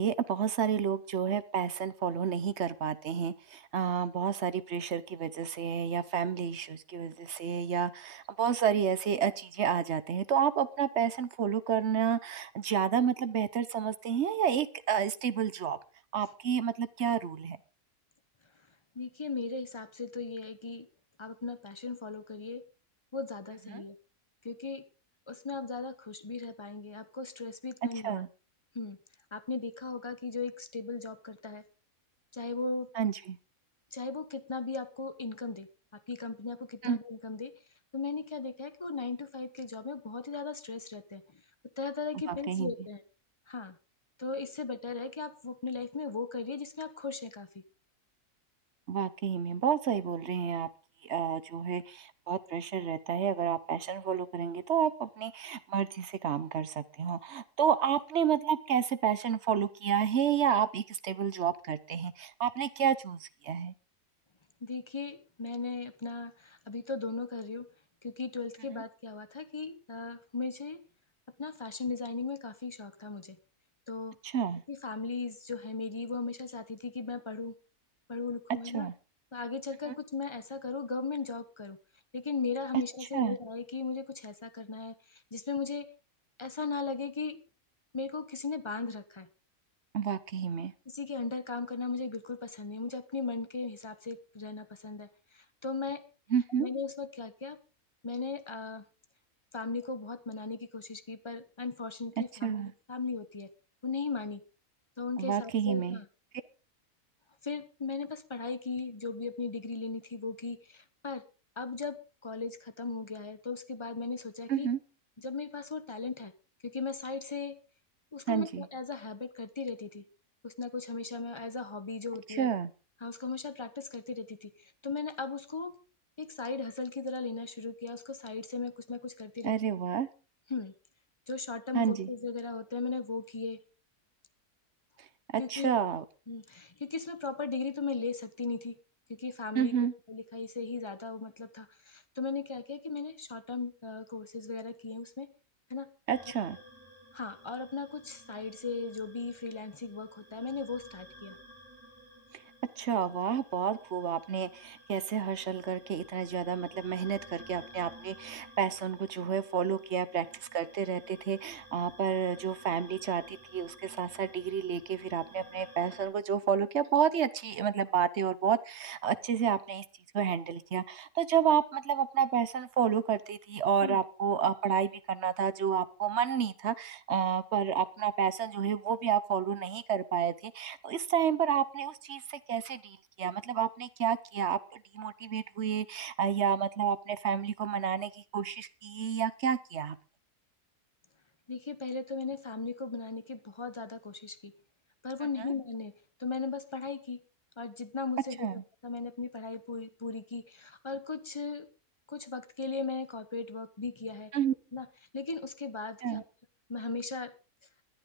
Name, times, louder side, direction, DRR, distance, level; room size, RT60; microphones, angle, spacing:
voice 1, 0.0-15.8 16.1-17.6 23.7-23.8 28.0-28.3 32.9-33.4 36.8-37.0 42.3-42.7 48.9-50.7 51.0-63.7 74.2-74.6 78.7-78.9 79.9-80.0 83.1-83.4 89.9-90.7 96.3-96.7 102.4-102.7 105.2-106.0 114.5-114.8 118.3-118.7 122.3-122.7 129.4-130.1 131.7-132.1 135.3-136.0 139.5-139.9 146.1-146.6 152.8-160.3 160.5-169.8 170.1-190.0 195.4-195.5 198.4-198.6 204.3-204.5 206.0-206.2, right 8 dB, 55° right, 15 dB, 1.1 m, -30 dB
voice 2, 18.9-20.9 21.2-22.6 23.1-23.9 24.4-24.8 25.3-28.2 28.7-29.0 29.3-31.6 32.3-32.9 33.9-35.7 35.9-37.5 37.9-41.2 41.8-43.0 43.5-43.8 44.2-47.6 64.6-67.7 68.0-70.8 71.4-73.4 73.9-74.2 74.7-77.5 78.1-78.9 79.3-81.8 82.1-85.0 85.3-85.9 86.4-87.4 87.9-89.3 90.9-95.1 95.6-96.1 96.6-97.6 98.0-98.8 99.5-103.5 103.8-104.4 105.0-106.1 107.4-111.2 111.6-114.7 115.2-116.3 116.6-117.6 118.1-120.1 120.4-122.5 123.0-124.5 124.8-125.7 126.2-129.5 130.5-130.7 131.3-133.6 135.4-135.8 136.3-138.8 139.1-139.7 140.1-145.3 145.7-145.9 147.1-151.4 173.8-174.0 191.5-194.5 195.0-195.9 196.2-197.2 197.6-198.5 198.8-201.7 202.1-204.3 204.7-204.9 205.1-206.2 206.7-207.3, left 4 dB, 20° left, 12 dB, 0.9 m, -37 dB
sound 1, 146.1-166.0, equal, 15° right, 4.9 m, -54 dB
20.0 x 10.5 x 3.8 m, 0.33 s
omnidirectional pair, 1.6 m